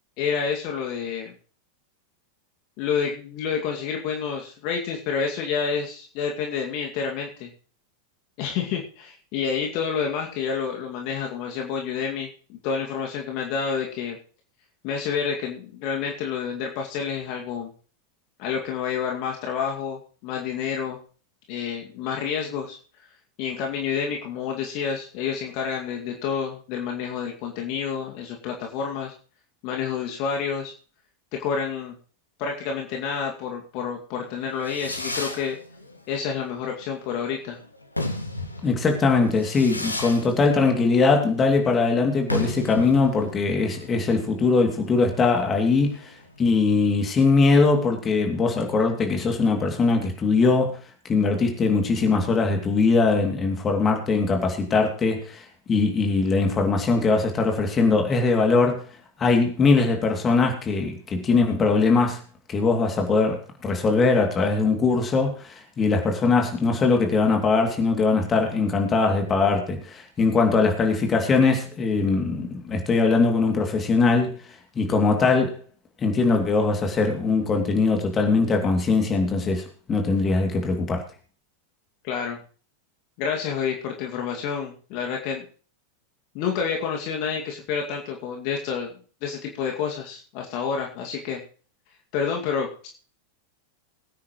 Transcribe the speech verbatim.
era eso lo de, lo de, lo de conseguir buenos ratings, pero eso ya es, ya depende de mí enteramente. Y ahí todo lo demás que ya lo, lo maneja, como decía vos, Udemy, toda la información que me has dado de que me hace ver de que realmente lo de vender pasteles es algo, algo que me va a llevar más trabajo, más dinero, eh, más riesgos. Y en cambio en Udemy, como vos decías, ellos se encargan de, de todo, del manejo del contenido en sus plataformas, manejo de usuarios, te cobran prácticamente nada por, por, por tenerlo ahí, así que creo que esa es la mejor opción por ahorita. Exactamente, sí, con total tranquilidad, dale para adelante por ese camino porque es, es el futuro, el futuro está ahí y sin miedo porque vos acordate que sos una persona que estudió, que invertiste muchísimas horas de tu vida en, en formarte, en capacitarte y, y la información que vas a estar ofreciendo es de valor. Hay miles de personas que, que tienen problemas que vos vas a poder resolver a través de un curso y las personas no solo que te van a pagar, sino que van a estar encantadas de pagarte. Y en cuanto a las calificaciones, eh, estoy hablando con un profesional y como tal entiendo que vos vas a hacer un contenido totalmente a conciencia, entonces no tendrías de qué preocuparte. Claro. Gracias, Luis, por tu información. La verdad que nunca había conocido a nadie que supiera tanto como de esto, de este tipo de cosas hasta ahora. Así que, perdón, pero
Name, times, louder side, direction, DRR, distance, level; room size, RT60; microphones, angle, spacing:
voice 1, 0.2-1.3 2.8-7.5 8.4-14.2 14.8-17.7 18.4-21.0 21.5-22.8 23.4-29.1 29.6-30.7 31.3-32.0 32.4-35.6 36.1-37.6 82.0-82.4 83.2-85.5 86.3-88.9 89.2-91.4 92.1-92.9, left 6 dB, 45° left, 1 dB, 2.3 m, -29 dB
Fireworks, 34.3-46.5, left 1 dB, 85° left, 1.5 m, -35 dB
voice 2, 38.6-50.7 51.1-58.9 59.2-62.2 62.5-74.3 74.7-75.6 76.0-81.0, left 4 dB, 20° left, 3 dB, 2.7 m, -21 dB
22.0 x 9.5 x 3.2 m, 0.40 s
figure-of-eight pair, 90°, 0 cm